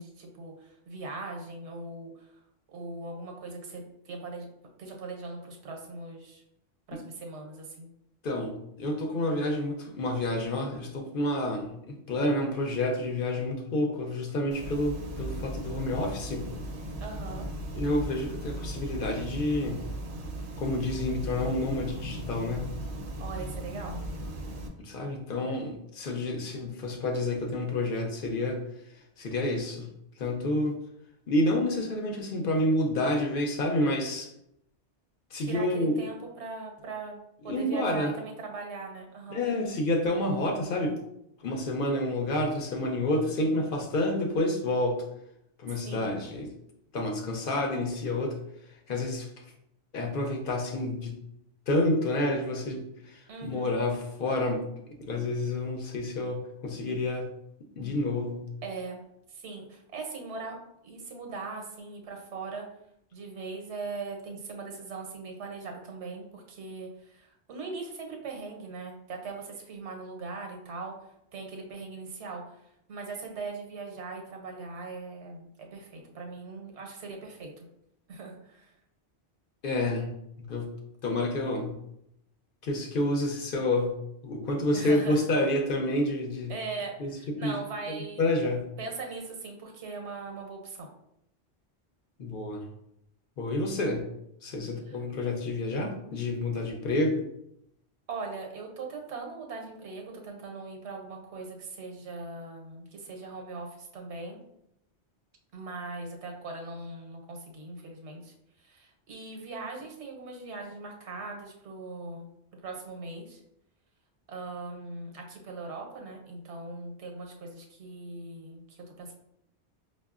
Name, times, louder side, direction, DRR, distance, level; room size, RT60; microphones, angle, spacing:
voice 1, 0.0-2.3 2.7-4.4 4.8-6.4 6.9-7.9 17.0-17.5 23.2-24.0 35.5-39.4 45.8-46.1 53.3-53.8 58.6-59.0 59.3-60.6 60.8-62.7 63.1-70.9 71.3-72.4 72.9-77.7 78.1-78.7 84.7-85.2 86.5-88.3 88.8-90.9 94.9-95.0 98.1-104.4 105.5-108.3 108.6-112.2 112.6-113.4 114.3-119.1, right 3 dB, 80° right, 2 dB, 1.0 m, -40 dB
voice 2, 8.2-16.4 17.7-19.8 20.6-22.7 24.8-28.6 29.2-29.9 30.2-30.8 31.3-34.3 35.3-36.0 37.5-38.1 39.3-41.0 41.4-45.1 45.6-46.5 46.9-48.4 48.9-49.3 49.9-51.2 51.7-54.6 55.0-57.3 57.8-58.5 79.6-80.1 80.4-80.7 81.0-81.8 82.6-86.5 87.0-88.6 92.2-92.6 93.4-94.1 94.4-97.2, left 1 dB, 60° left, 2 dB, 0.7 m, -29 dB
Ambient Tone, 14.5-24.7, right 1 dB, 60° right, 0.7 m, -37 dB
5.2 x 2.3 x 2.4 m, 0.79 s
omnidirectional pair, 1.2 m